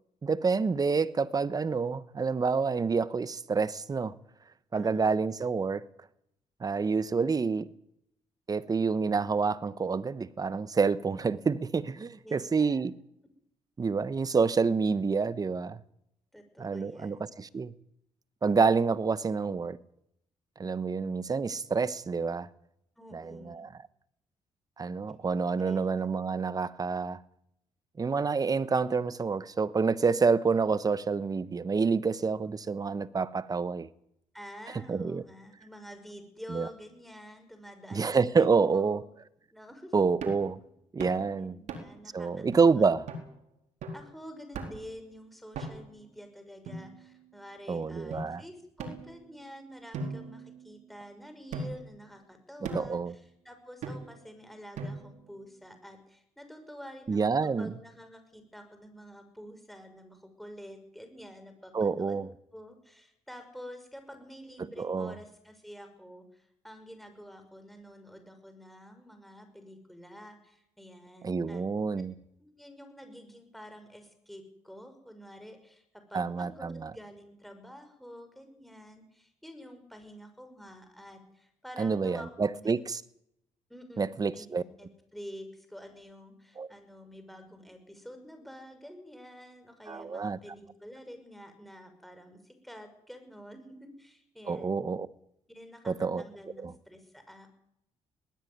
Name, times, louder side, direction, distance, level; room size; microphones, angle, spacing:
voice 1, 0.2-4.1 4.7-5.8 6.6-7.7 8.5-12.9 13.8-15.8 16.6-17.7 18.4-19.8 20.6-22.5 23.1-23.7 24.8-27.2 28.0-33.9 34.9-35.2 36.5-36.7 37.9-39.0 39.9-40.6 40.9-41.6 42.1-43.0 47.7-48.4 52.7-53.1 57.1-57.7 61.7-62.3 64.8-65.1 71.2-72.1 76.1-76.9 81.8-83.0 84.0-84.6 86.6-86.7 89.9-90.4 94.5-95.1 95.9-96.2 96.6-96.7, right 5 dB, 30° right, 1.1 m, -28 dB
voice 2, 4.7-5.3 12.2-12.9 16.3-17.3 23.0-23.7 25.7-25.9 34.3-39.0 39.5-39.9 41.4-42.8 43.9-62.2 62.5-71.6 72.4-82.8 83.7-84.0 84.3-94.9 95.5-97.5, equal, ahead, 5.8 m, -49 dB
sound 1, 40.2-40.5 41.0-41.2 41.7-42.1 42.5-42.6 43.1-43.3 43.8-44.1 44.5-44.9 45.5-46.0 46.7-47.4 48.1-48.2 48.8-49.5 49.9-51.0 51.5-52.0 52.6-53.0 53.8-54.3 54.8-55.3, right 3 dB, 75° right, 4.3 m, -40 dB
19.5 x 15.0 x 9.5 m
cardioid pair, 95°, 12 cm